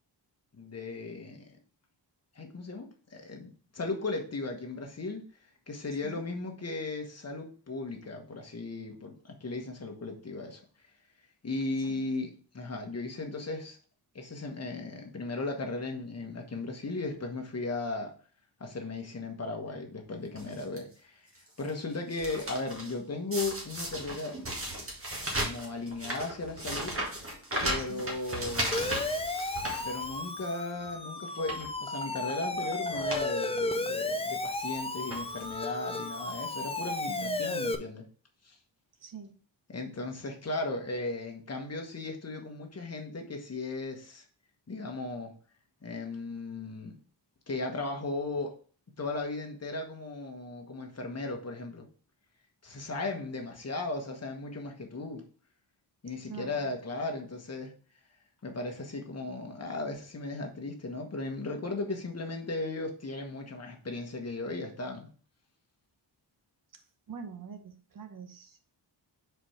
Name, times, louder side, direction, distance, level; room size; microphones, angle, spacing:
voice 1, 0.5-1.4 2.3-5.2 5.7-10.6 11.4-13.8 14.1-18.1 18.6-21.3 21.6-24.4 25.4-26.9 27.6-28.9 29.8-38.0 38.5-38.6 39.7-44.2 44.7-45.3 45.8-46.9 47.5-48.5 49.0-51.9 52.6-55.2 56.0-57.7 58.4-65.1, left 2 dB, 35° left, 1.3 m, -36 dB
sound 1, 20.3-20.8 21.3-21.7 21.9-22.9 23.3-30.4 30.8-30.9 31.3-31.7 32.5-32.6 32.9-33.3 33.6-33.7 34.6-34.7 35.1-35.6 36.3-36.4 36.6-36.7, right 1 dB, 30° right, 1.8 m, -36 dB
voice 2, 27.8-28.1 37.1-37.7 39.0-39.4 56.3-56.7 66.7-66.8 67.1-68.6, right 5 dB, 45° right, 0.9 m, -45 dB
Siren, 28.7-37.8, left 2 dB, 15° left, 0.4 m, -34 dB
5.0 x 4.6 x 4.9 m
wide cardioid pair, 140°, 46 cm